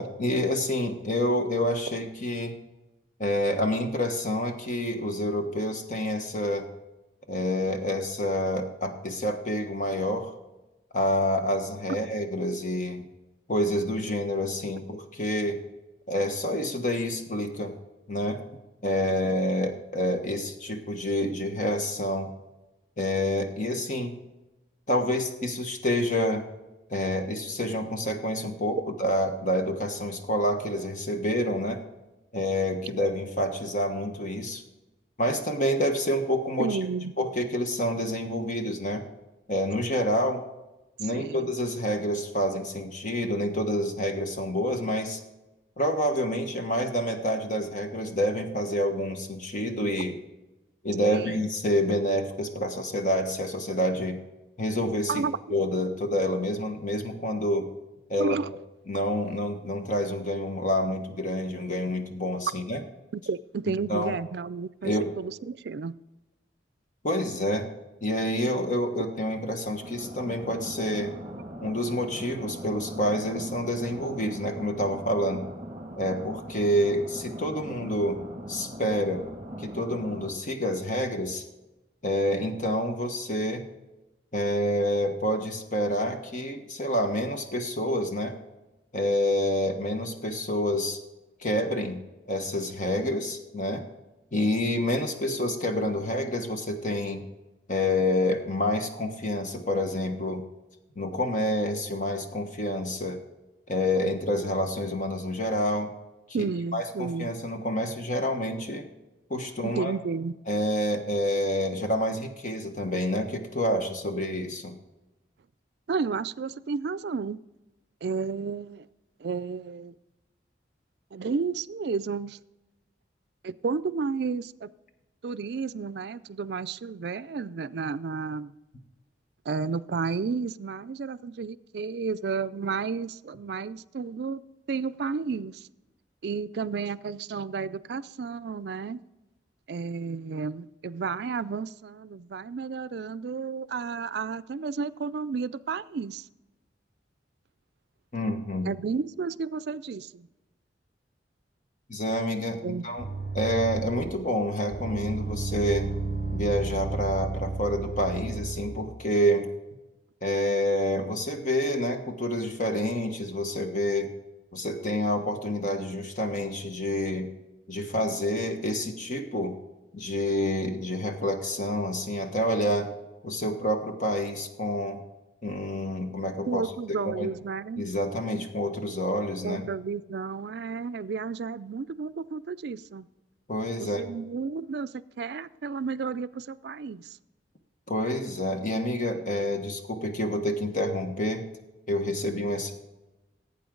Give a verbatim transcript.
E assim, eu, eu achei que é, a minha impressão é que os europeus têm essa, é, essa, a- esse apego maior a- às regras e coisas do gênero, assim, porque é, só isso daí explica, né? É, é, esse tipo de, de reação. É, e assim, talvez isso esteja, é, isso seja uma consequência um pouco da, da educação escolar que eles receberam, né? É, que deve enfatizar muito isso, mas também deve ser um pouco o motivo de Sim, por que que eles são desenvolvidos, né? É, no geral, nem sim. todas as regras fazem sentido, nem todas as regras são boas, mas provavelmente mais da metade das regras devem fazer algum sentido e, e devem Sim. ser benéficas para a sociedade, se a sociedade resolver seguir toda, toda ela, mesmo, mesmo quando ela não, não, não traz um ganho lá muito grande, um ganho muito bom assim, né? Entendi, é, Então, realmente faz eu, todo sentido. pois é, e aí eu, eu, eu tenho a impressão de que isso também pode ser um dos motivos pelos quais eles são desenvolvidos, né? Como eu estava falando. É porque se todo mundo espera que todo mundo siga as regras, é, então você é, pode esperar que, sei lá, menos pessoas, né? é, menos pessoas quebrem essas regras, né? E menos pessoas quebrando regras, você tem é, mais confiança, por exemplo, no comércio, mais confiança é, entre as relações humanas no geral, que Sim, mais sim. confiança no comércio geralmente costuma Entendi. é, é, gerar mais riqueza também, né? O que é que tu acha sobre isso? Não, eu acho que você tem razão. É, é, é bem isso mesmo. É quanto mais é, turismo, né, tudo mais tiver na, na, é, no país, mais geração de riqueza, mais, mais tudo tem o país. E também a questão da educação, né? É, vai avançando, vai melhorando a, a- até mesmo a economia do país. É Uhum. bem isso mesmo que você disse. Pois é, amiga. Então, é, é muito bom. Recomendo você viajar para para fora do país, assim, porque é, você vê, né, culturas diferentes, você vê, você tem a oportunidade justamente de, de fazer esse tipo de, de reflexão, assim, até olhar o seu próprio país com um, como é que eu Com posso outros dizer, com, olhos, né? exatamente com outros olhos, Com né? outra visão, é, viajar é muito bom por conta disso. Pois Você é. muda, você quer aquela melhoria para o seu país. Pois é. E amiga, é, desculpe que eu vou ter que interromper. Eu recebi um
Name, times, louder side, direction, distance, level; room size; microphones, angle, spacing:
voice 1, 0.0-2.6 3.2-6.7 7.3-10.3 10.9-13.0 13.5-15.6 16.1-17.7 18.1-18.4 18.8-22.3 23.0-24.1 24.9-26.4 26.9-31.8 32.3-34.6 35.2-36.8 37.2-39.0 39.5-40.4 41.0-45.2 45.8-50.2 50.8-54.2 54.6-55.2 55.5-57.7 58.1-58.4 58.9-62.8 63.9-64.1 64.8-65.1 67.0-67.7 68.0-71.1 71.6-75.5 76.0-78.2 78.5-79.2 79.6-81.4 82.0-83.6 84.3-88.4 88.9-91.0 91.4-92.0 92.3-93.8 94.3-97.3 97.7-100.4 100.9-103.2 103.7-105.9 106.4-108.8 109.3-109.9 110.5-114.7 148.1-148.7 151.9-153.0 153.3-155.9 156.3-159.5 160.2-164.1 164.5-167.3 167.7-169.5 169.9-172.9 173.2-175.0 175.4-176.6 177.2-177.3 177.8-179.6 183.5-184.0 187.9-191.4 191.9-192.7, left 1 dB, 45° left, 1.4 m, -28 dB
voice 2, 36.6-37.1 41.0-41.5 51.0-51.4 55.1-55.6 58.2-58.5 63.1-65.9 106.3-107.3 109.6-110.3 115.9-117.4 118.0-118.9 119.2-119.9 121.1-122.4 123.4-124.7 125.2-128.5 129.5-134.4 134.7-135.7 136.2-139.0 139.7-146.3 148.7-150.3 152.6-152.9 176.5-177.8 179.4-183.1 183.8-187.2, right 5 dB, 65° right, 0.4 m, -32 dB
sound 1, 69.8-80.3, right 1 dB, 25° right, 1.7 m, -40 dB
sound 2, 153.0-154.2 154.7-158.8, right 3 dB, 70° left, 4.4 m, -32 dB
16.5 x 8.6 x 3.9 m
head